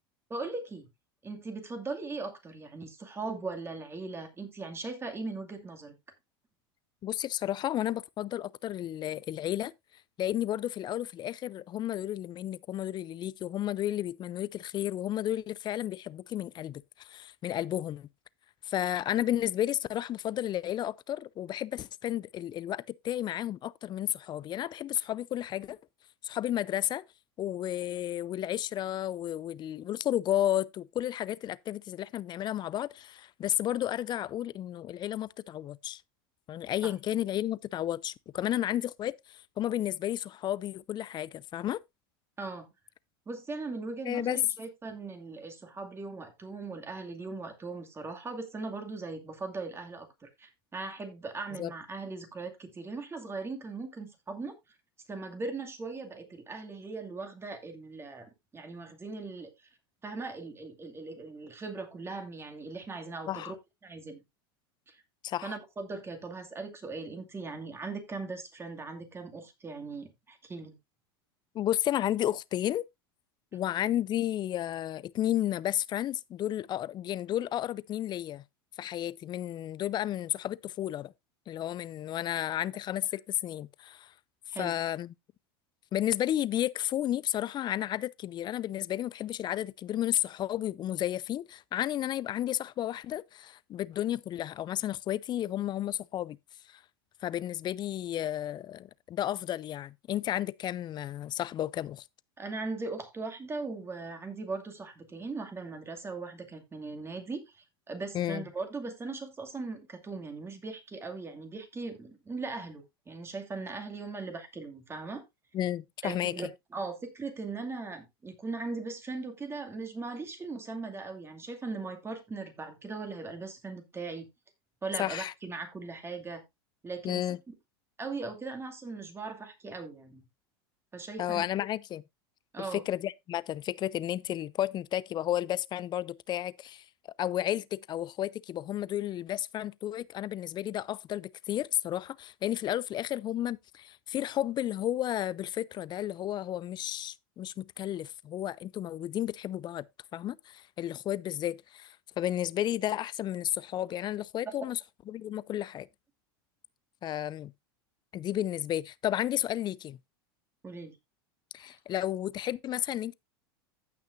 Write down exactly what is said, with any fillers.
باقول لِك إيه، أنتِ بتفضّلي إيه أكتر، يعني الصحاب والّا العيلة؟ أنتِ يعني شايفة إيه من وجهة نظرِك؟ بُصّي بصراحة هو أنا بافضّل أكتر ال العيلة، لإني برضه في الأول وفي الآخر هم دول اللي منِّك، وهم دول اللي ليكِ، وهم دول اللي بيتمنّوا لِك الخير، وهم دول اللي فعلًا بيحبوكِ من قلبِك، من قلبهم. فأنا بالنسبة لي الصراحة بافضّل العيلة أكتر، وباحب أspend ال الوقت بتاعي معاهم أكتر من صحابي. يعني أنا باحب صحابي كل حاجة، صحاب المدرسة و والعِشرة و وال والخروجات وكل الحاجات الactivities اللي إحنا بنعملها مع بعض، بس برضه أرجع أقول إنه العيلة ما بتتعوّضش. يعني ايا صح. كان العيله ما بتتعوضش، وكمان انا عندي اخوات هما بالنسبه لي صحابي وكل حاجه، فاهمه؟ آه. بُصّي، أنا من وجهة آه نظري بس شايفة إن ال الصحاب ليهم وقتهم والأهل ليهم وقتهم بصراحة، بس أنا برضه زيِّك بافضّل الأهل أكتر. يعني أنا أحب أعمل بالظبط. مع أهلي ذكريات كتير، يعني وإحنا صغيرين كان ممكن صحابنا، بس لمّا كبرنا شوية بقت الأهل هي اللي واخدة ال يعني واخدين ال فاهمة، ال ال ال ال الخبرة كلّها م يعني اللي إحنا عايزينها أو التجربة صح. اللي إحنا عايزينها. فأنا صح. بافضّل كده. طب هاسألِك سؤال، أنتِ يعني عندِك كام best friend، عندِك كام أخت يعني احكي لي؟ بصي انا عندي اختين، وعندي آه اتنين بس فريندز، دول اقرب، يعني دول اقرب اتنين ليا في حياتي، من دول بقى من صحاب الطفوله بقى، اللي هو من وانا عندي خمس ست سنين. حلو. بالنسبه لي بيكفوني بصراحه عن عدد كبير. انا بالنسبه لي ما بحبش العدد الكبير من الصحاب ويبقوا مزيفين، عن ان انا يبقى عندي صاحبه واحده بالدنيا كلها، او مثلا اخواتي هم هم صحابي. فبالنسبه لي آه، ده افضل. يعني انت عندك كام آه، صاحبه وكام اخت؟ أنا عندي أخت واحدة وعندي برضه صاحبتين، واحدة من المدرسة وواحدة كانت من النادي best friend امم. برضه، بس أنا شخص أصلًا كتوم يعني مش بيحكي أوي، يعني بيحكي لأهله، يعني شايفة إن أهلي هم اللي باحكي لهم، فاهمة؟ امم، لكن فهماكي. آه، فكرة إن أنا يكون عندي best friend وكده مش ما ليش في المسمى ده أوي، يعني شايفة إن my partner بعد كده هو اللي هيبقى الbest friend بتاعي، هو اللي هابقى صح. باحكي معاه كل حاجة، لكن امم. صاحب أوي أو كده أنا أصلًا مش باعرف أحكي أوي يعني، فشايفة اه إن انا معاكي في آه، الفكره دي عامه، فكره ان انت البارتنر بتاعك يبقى هو البيست فريند برضو بتاعك، او عيلتك او اخواتك يبقى هم دول البيست فريند بتوعك. انا بالنسبه لي ده افضل بكتير الصراحه، لان في الاول وفي الاخر هم في الحب اللي هو بالفطره ده، اللي هو هو مش مش متكلف، هو انتوا موجودين بتحبوا بعض، فاهمه؟ الاخوات بالذات. فبالنسبه لي ده احسن من الصحاب. يعني انا الاخوات هم صحابي، هم كل حاجه. فدي بالنسبه لي. طب عندي سؤال ليكي، قولي لي. لو تحبي مثلا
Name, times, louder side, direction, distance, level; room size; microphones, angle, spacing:
voice 1, 0.3-0.8 1.2-5.9 36.8-36.9 42.4-42.7 43.3-54.6 55.1-59.5 60.0-63.6 63.8-64.2 64.9-65.0 65.4-70.7 84.5-84.8 102.4-115.2 116.0-116.5 116.7-124.3 124.8-126.4 126.8-127.4 128.0-130.2 130.9-131.5 132.5-132.8 154.5-154.6 160.6-161.0, right 3 dB, 20° right, 2.4 m, -39 dB
voice 2, 7.0-9.7 10.2-18.1 18.7-25.8 26.2-27.0 27.4-36.0 36.5-41.8 44.1-44.4 51.6-51.7 63.3-63.5 65.2-65.5 71.5-72.8 73.5-78.4 78.8-81.1 81.5-84.1 84.6-85.1 85.9-96.4 97.2-102.0 108.1-108.4 115.5-116.5 125.0-125.3 127.0-127.4 131.2-132.0 132.6-136.8 137.2-149.8 150.1-154.8 155.1-155.9 157.0-157.5 158.1-160.0 161.5-163.1, left 12 dB, 35° left, 0.5 m, -32 dB
15.5 x 5.9 x 2.6 m
hypercardioid pair, 105°, 13 cm